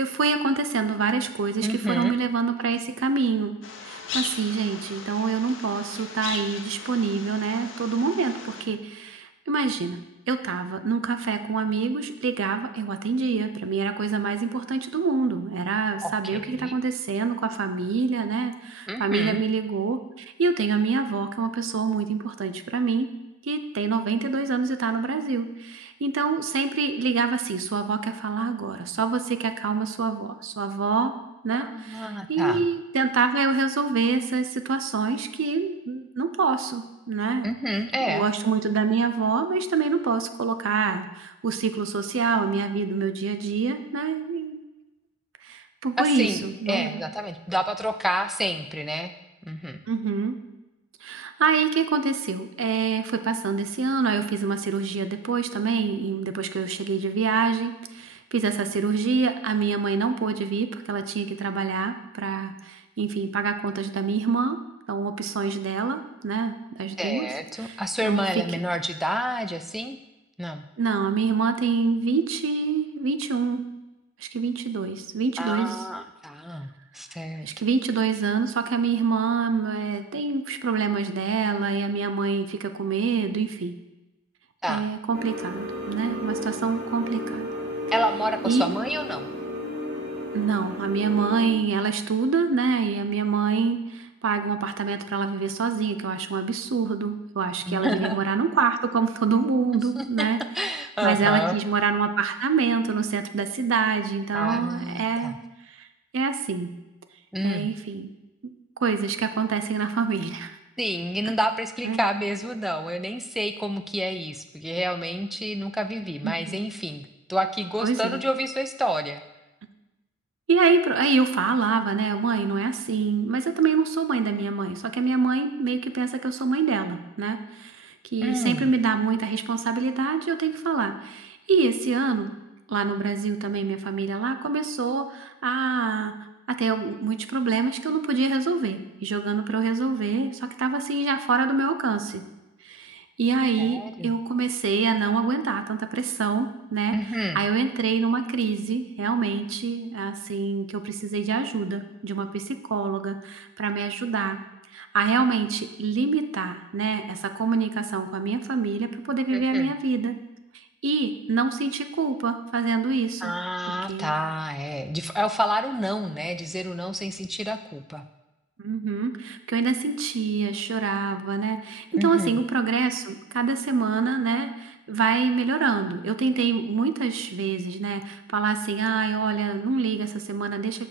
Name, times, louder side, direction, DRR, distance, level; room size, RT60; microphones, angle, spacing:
voice 1, 0.0-3.5 3.8-10.0 10.3-23.1 23.4-31.1 31.4-37.5 38.1-44.6 45.4-47.0 49.9-50.3 51.0-64.6 64.9-67.3 67.6-68.4 70.8-73.6 74.2-75.8 77.4-83.8 84.7-87.5 88.4-88.7 90.3-100.4 101.0-105.3 106.1-106.7 107.4-108.1 108.4-108.5 108.8-110.6 111.8-112.0 116.2-116.6 117.8-118.2 120.5-132.3 132.7-136.1 136.6-142.2 142.6-146.9 147.3-154.4 154.7-160.2 160.8-163.3 163.9-164.2 168.6-180.9, right 5 dB, 80° right, 10 dB, 0.6 m, -26 dB
voice 2, 1.6-2.2 16.0-16.8 18.9-19.4 31.5-32.6 37.4-38.3 46.0-46.4 46.7-49.1 49.4-49.8 67.0-70.0 70.4-70.6 75.4-77.5 84.6-84.9 87.9-89.3 97.7-98.2 99.7-100.3 100.5-101.6 104.3-105.4 107.3-107.7 110.8-119.2 128.2-128.7 143.6-144.1 146.9-147.4 159.3-159.7 163.2-168.0 172.0-172.4, equal, ahead, 7 dB, 0.3 m, -29 dB
sound 1, 3.6-8.6, left 5 dB, 70° left, 0.8 m, -37 dB
sound 2, 85.1-91.5, left 1 dB, 50° right, 1.2 m, -33 dB
6.1 x 4.5 x 6.6 m, 1.0 s
head